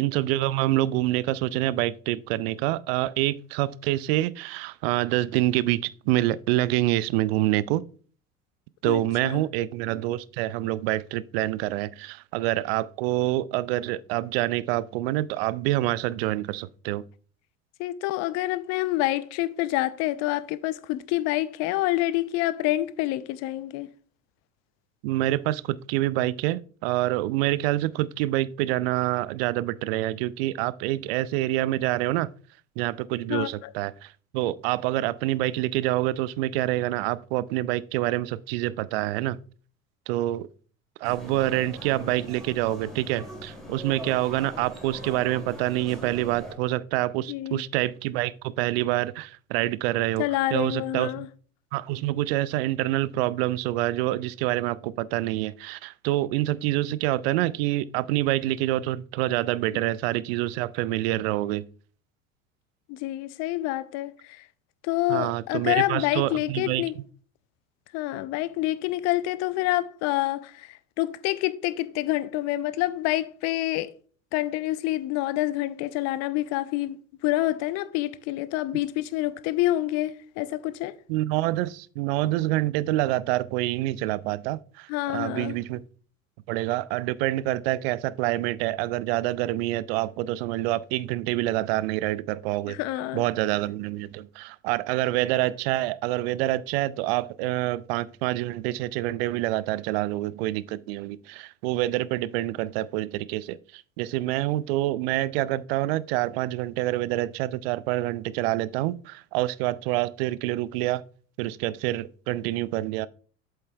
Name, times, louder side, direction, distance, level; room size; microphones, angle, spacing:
voice 1, 0.0-7.8 8.8-17.0 25.0-32.3 32.8-39.4 40.1-40.5 41.0-50.2 50.5-51.3 51.7-61.7 65.1-66.8 78.7-78.8 81.1-85.8 86.5-92.8 93.1-111.0 111.4-113.1, right 16 dB, 50° right, 0.5 m, -27 dB
voice 2, 8.8-9.4 17.8-23.9 33.3-33.7 47.3-47.6 50.2-51.3 59.7-59.8 62.9-64.1 64.8-66.9 67.9-70.7 71.0-73.9 74.3-77.0 77.2-81.0 84.9-85.5 92.7-93.2, left 16 dB, 40° left, 0.6 m, -27 dB
sound 1, 41.0-46.5, equal, ahead, 2.7 m, -41 dB
7.9 x 7.4 x 2.3 m
figure-of-eight pair, 80°, 40 cm